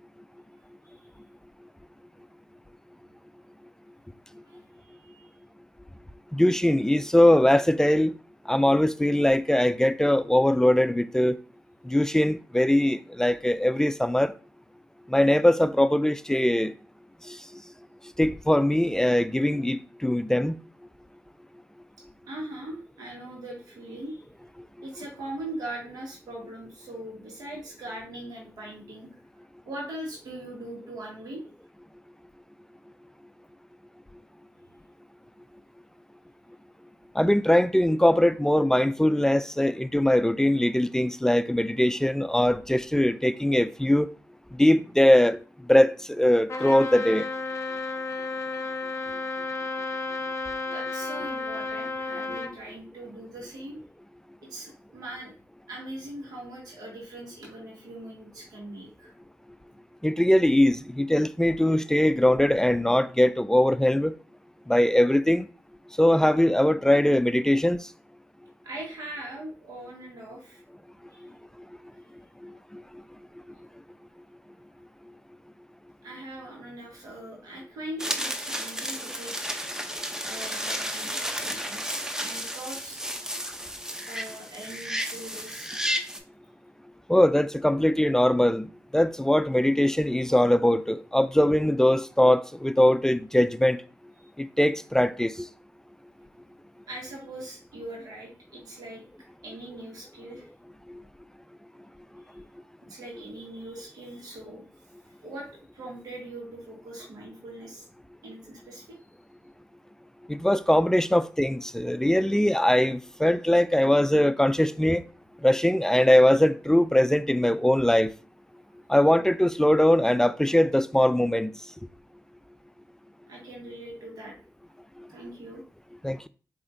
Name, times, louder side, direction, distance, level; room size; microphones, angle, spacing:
voice 1, 4.4-5.3 22.3-24.2 24.8-29.2 29.6-31.4 50.7-53.8 54.4-55.3 55.7-59.1 68.6-70.6 71.1-71.3 73.5-73.6 76.0-79.3 80.2-83.0 84.1-85.7 96.9-99.0 99.4-100.5 102.2-102.4 102.9-104.7 105.0-107.9 108.2-109.1 111.1-111.2 123.3-124.3 125.1-125.6, right 1 dB, 75° right, 1.6 m, -41 dB
voice 2, 6.3-8.1 8.5-11.4 11.9-14.3 15.1-16.7 17.3-17.4 18.2-20.6 37.2-44.1 44.6-45.4 45.7-47.3 52.3-52.4 60.0-64.1 64.7-65.5 66.0-67.8 72.4-72.5 87.1-88.7 88.9-93.8 94.4-95.5 100.9-101.0 110.3-115.0 115.4-118.1 118.9-121.5 126.0-126.3, left 1 dB, 10° left, 0.3 m, -21 dB
Trumpet, 46.5-52.5, left 3 dB, 50° left, 0.6 m, -32 dB
sound 1, 78.0-86.2, equal, 10° right, 0.7 m, -32 dB
4.7 x 2.9 x 2.7 m
supercardioid pair, 40°, 6 cm